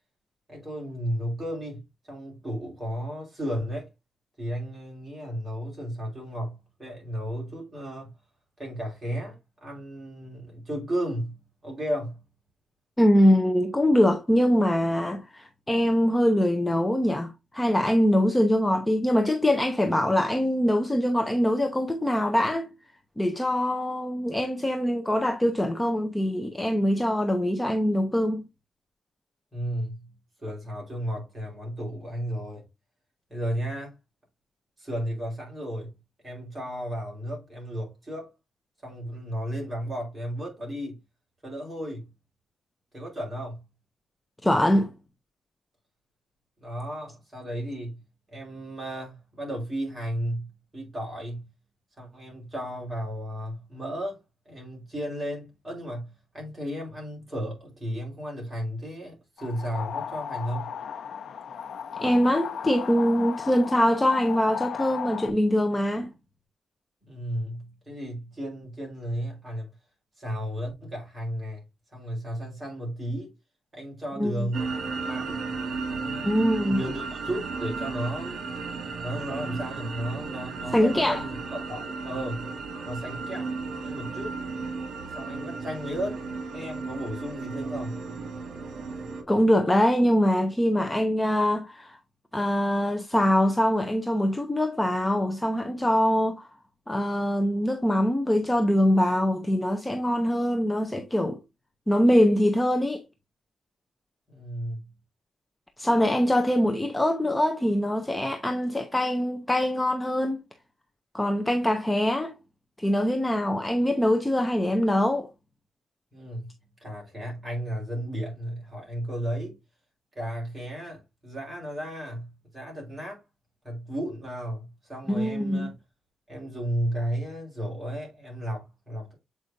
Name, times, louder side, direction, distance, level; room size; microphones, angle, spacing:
voice 1, 0.5-1.8 2.1-3.9 4.4-8.1 8.6-12.2 29.5-30.1 30.4-32.6 33.3-33.9 34.8-35.9 36.2-38.3 38.8-41.0 41.4-42.1 42.9-43.6 46.6-48.0 48.3-51.5 52.0-54.2 54.5-60.7 67.0-69.7 70.2-71.6 71.9-73.3 73.7-75.5 76.0-78.4 79.0-82.5 82.8-83.5 83.8-84.4 85.1-86.2 86.5-88.0 104.3-104.8 116.1-116.5 116.8-119.6 120.1-123.2 123.6-125.7 126.3-129.1, equal, 15° right, 4.3 m, -34 dB
voice 2, 13.0-22.7 23.2-28.4 44.4-44.9 62.0-66.1 74.2-74.5 76.2-76.8 80.7-81.2 89.3-92.0 92.3-96.5 96.9-101.4 101.9-103.0 105.8-110.4 111.1-112.3 112.8-115.3 125.1-125.7, equal, 10° left, 0.7 m, -23 dB
sound 1, 59.4-65.3, left 7 dB, 70° left, 0.8 m, -36 dB
sound 2, 74.5-89.2, right 4 dB, 65° right, 1.8 m, -34 dB
7.8 x 4.7 x 2.7 m
wide cardioid pair, 140°, 0 cm